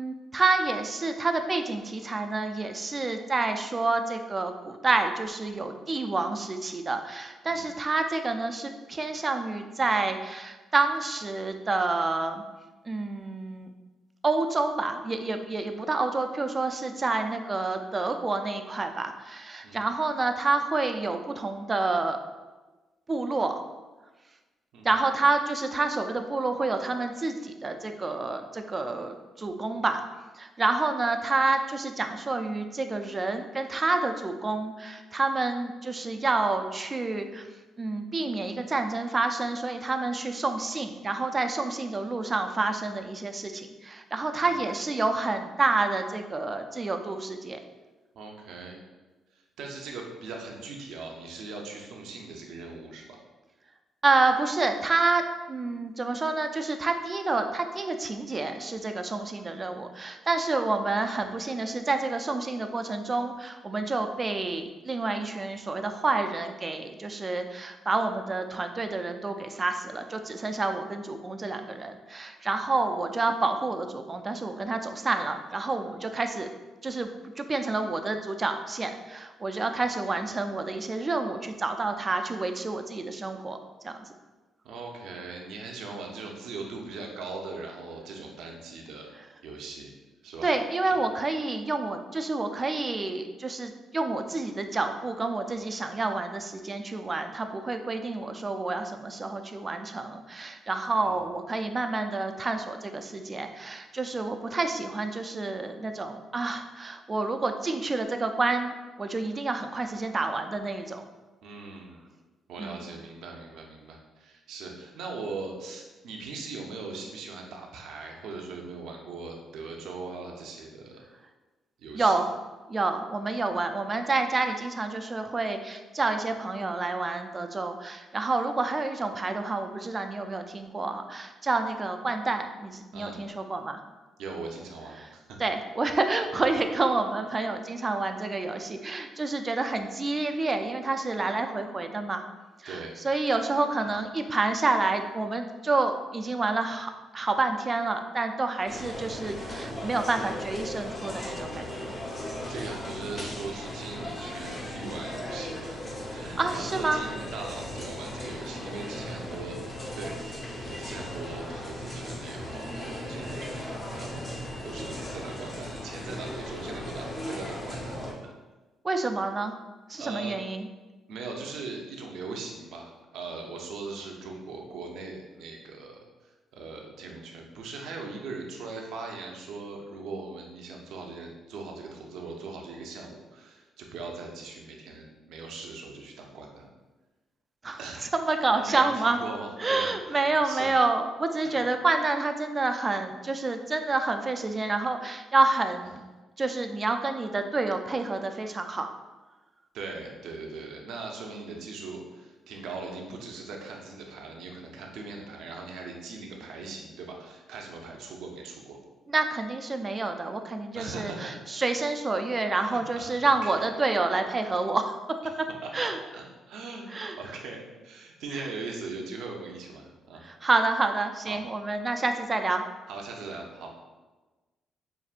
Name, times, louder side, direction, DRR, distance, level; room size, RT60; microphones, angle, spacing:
voice 1, 0.0-12.4 12.9-13.7 14.2-22.2 23.1-23.6 24.8-30.0 30.4-37.5 37.8-47.6 54.0-55.2 55.5-76.5 76.8-77.1 77.4-83.6 83.8-84.0 90.4-111.0 112.6-112.8 121.9-122.3 122.7-133.8 135.0-135.1 135.4-142.2 142.6-151.7 156.4-157.0 168.8-169.5 169.9-170.7 187.6-187.8 188.1-189.2 189.6-196.0 196.4-198.9 209.1-215.2 215.7-216.0 216.9-217.2 218.3-218.5 220.2-222.6, right 3 dB, 30° right, 6 dB, 0.4 m, -28 dB
voice 2, 24.7-25.1 44.4-44.6 48.2-48.8 49.6-53.2 61.2-61.3 84.6-89.1 89.4-89.9 90.2-90.6 90.9-91.0 101.0-101.2 103.2-103.3 111.4-112.0 112.5-121.0 121.8-122.2 132.9-133.2 134.2-135.4 142.6-143.0 152.5-155.8 156.1-159.6 159.9-160.2 160.6-164.4 164.6-168.0 170.0-170.4 171.1-176.0 176.5-186.7 187.8-188.0 188.6-189.9 190.2-190.7 191.4-191.6 199.7-208.8 210.7-211.4 212.6-213.3 215.6-215.9 216.1-216.9 217.2-220.2 221.2-221.4 222.9-223.7, right 3 dB, 80° right, 1 dB, 0.6 m, -40 dB
sound 1, 148.7-168.1, left 1 dB, 35° left, 0.9 m, -37 dB
5.7 x 2.6 x 2.4 m, 1.2 s
cardioid pair, 90°, 0 cm